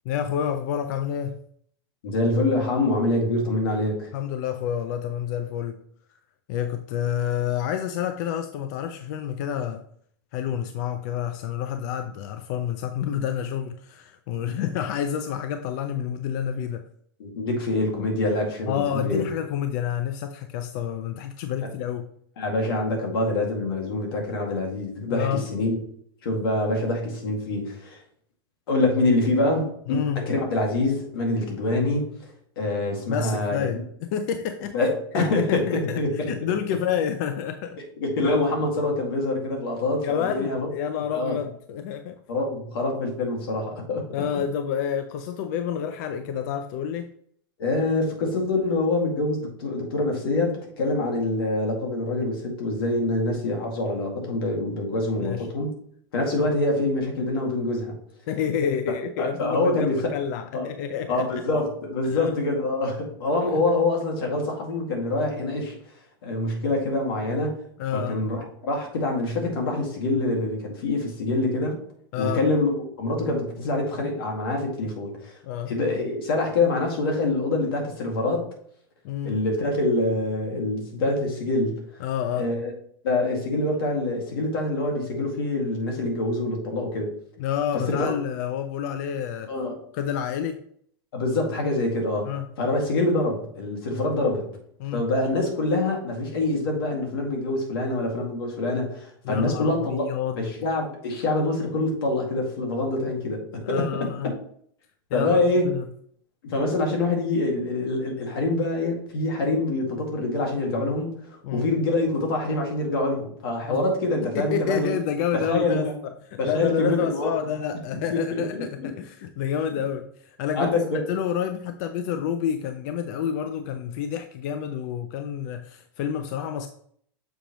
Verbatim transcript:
يا اخويا، اخبارك عامل ايه؟ زي الفل يا حمو، عامل ايه يا كبير؟ طمنا عليك. الحمد لله يا اخويا، والله تمام زي الفل. ايه كنت آه، عايز اسالك كده يا اسطى، ما تعرفش فيلم كده حلو نسمعه كده؟ احسن الواحد قاعد قرفان من ساعه ما بدأنا شغل وعايز اسمع حاجه تطلعني من المود اللي انا فيه ده. ليك في ايه؟ الكوميديا، الاكشن، اه بتحب اديني حاجه ايه؟ كوميديا، انا نفسي اضحك يا اسطى، ما ضحكتش بقالي كتير قوي. يا باشا، عندك البعض الادب الملزوم بتاع كريم عبد العزيز، ضحك اه. السنين. شوف بقى يا باشا، ضحك السنين فيه. اقول لك مين اللي فيه بقى. امم. كريم عبد العزيز، ماجد الكدواني. آه بس اسمها. كفايه. دول كفايه. لا، محمد ثروت كان بيظهر كده في لقطات، فالدنيا كمان بص. يا نهار اه. ابيض. خراب خراب في الفيلم بصراحه. اه طب آه، قصته بايه من غير حرق كده، تعرف تقول لي؟ آه، في قصته ان هو متجوز دكتور دكتوره نفسيه، بتتكلم عن العلاقه بين الراجل والست، وازاي ان الناس يحافظوا على علاقتهم ب- بجوازهم ماشي. ومراتاتهم. في نفس الوقت هي في مشاكل بينها وبين جوزها. ف- ف- فهو الراجل كان كان بيتخ مخلع. اه اه بالظبط بالظبط كده. اه هو هو هو اصلا شغال صحفي، وكان رايح يناقش آه، مشكله كده معينه. اه. فكان راح راح كده عند، مش فاكر، كان راح للسجل اللي كان فيه ايه في السجل كده. اه. وبيكلم مراته، كانت بتتصل عليه، بتتخانق معاها في التليفون. اه. ده- سرح كده مع نفسه ودخل الاوضه اللي بتاعت السيرفرات، امم. اللي بتاعت ال- ال- بتاعت السجل. اه. اه. آه، ده السجل اللي هو بتاع ال- السجل بتاع اللي هو بيسجلوا فيه الناس اللي اتجوزوا واللي اتطلقوا كده. اه بتاع فالسيرفر. اللي هو بيقولوا عليه اه قيد العائلي. بالظبط، حاجه زي كده. اه اه. فالسجل ضرب، السيرفرات ضربت. امم. فبقى الناس كلها ما فيش اي اثبات بقى ان فلان متجوز فلانه ولا فلان متجوز فلانه. يا فالناس نهار كلها اتطلقت، ابيض. فالشعب الشعب المصري كله اتطلق كده في بغمضه عين كده. اه يا فبقى نهار ايه؟ ابيض. فمثلا عشان واحد يجي ال- ال- ال- الحريم بقى ايه، في حريم بيتنططوا بالرجاله عشان يرجعوا لهم، وفي مم. رجاله يتنططوا على الحريم عشان يرجعوا لهم، فحوارات كده، انت فاهم انت بقى ال- ده جامد قوي ده يا تخيل بقى، اسطى. لا ده تخيل انا كميه لازم اسمعه ده، المواقف. لا. ده جامد قوي. انا كنت سمعت عندك. له قريب حتى بيت الروبي، كان جامد قوي برضو، كان فيه ضحك جامد، وكان فيلم بصراحة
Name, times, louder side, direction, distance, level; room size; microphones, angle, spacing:
voice 1, 0.1-1.4 4.1-5.8 6.5-9.8 10.3-16.8 18.7-22.1 25.1-25.4 29.9-30.2 33.1-34.7 35.1-37.8 40.0-42.2 44.1-47.1 55.2-55.5 58.3-61.2 62.0-62.3 67.8-68.2 72.1-72.4 75.4-75.7 79.0-79.3 82.0-82.5 87.4-89.5 89.9-90.6 92.3-92.5 94.8-95.0 99.2-100.5 103.6-104.3 105.1-105.4 105.6-105.9 111.4-111.7 113.6-113.8 114.3-120.7 121.1-126.7, left 9 dB, 50° left, 0.5 m, -29 dB
voice 2, 2.0-4.1 14.4-14.5 17.2-19.2 22.4-25.8 26.2-28.0 28.7-32.1 32.6-33.8 34.7-36.5 38.0-40.7 41.1-41.4 42.3-44.0 47.6-55.7 56.1-58.0 59.2-60.1 60.5-60.7 61.1-65.7 66.2-67.6 67.9-71.8 72.2-75.4 75.7-78.5 79.2-81.8 82.3-82.7 83.0-87.1 87.7-88.1 89.5-89.8 91.1-94.5 94.9-100.1 100.4-104.1 105.1-105.7 106.4-114.9 115.3-116.0 116.4-117.3 118.1-118.9 120.5-121.0, left 2 dB, 85° left, 2.1 m, -25 dB
6.9 x 5.0 x 3.0 m
supercardioid pair, 155°, 12 cm